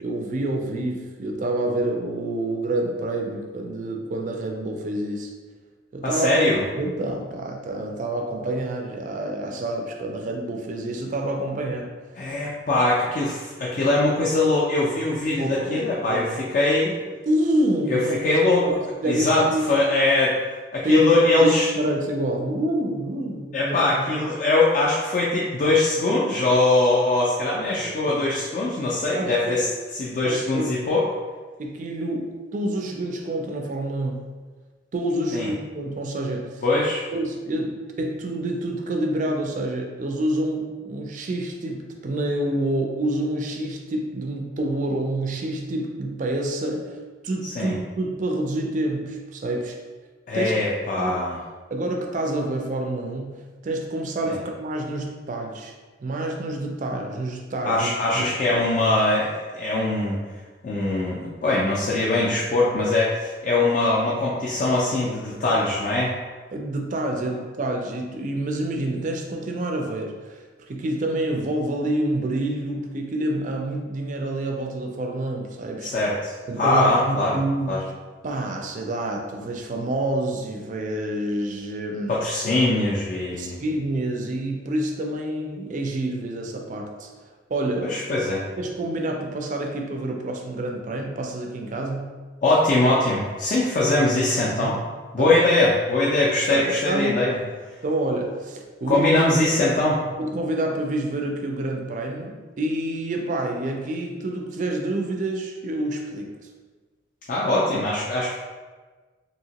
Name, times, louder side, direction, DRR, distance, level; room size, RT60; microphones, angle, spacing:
voice 1, 0.0-5.3 5.9-6.5 6.8-11.9 15.4-16.3 17.3-18.1 18.6-19.8 20.8-24.1 27.8-28.2 29.1-29.6 30.2-30.7 31.6-34.2 34.9-36.6 37.1-49.8 50.3-50.5 51.0-51.2 51.7-55.7 56.0-58.3 58.5-58.7 66.5-75.9 76.5-77.8 78.2-82.2 83.3-87.1 87.5-88.0 88.6-92.2 94.6-94.8 95.2-95.3 96.5-97.2 97.8-99.1 100.1-106.4 107.7-107.8, right 1 dB, 40° right, 2 dB, 0.3 m, -28 dB
voice 2, 6.0-6.6 12.2-17.0 17.9-18.7 19.1-20.4 20.7-21.7 23.5-29.7 30.0-31.0 35.3-35.5 36.6-37.0 47.4-47.7 50.3-51.4 54.3-54.4 57.7-60.2 60.6-66.1 75.8-77.4 77.7-77.8 82.1-83.6 87.8-88.4 92.4-94.7 95.1-97.4 98.9-100.0 107.3-108.3, left 2 dB, 40° left, -6 dB, 0.3 m, -22 dB
2.8 x 2.8 x 2.8 m, 1.4 s
head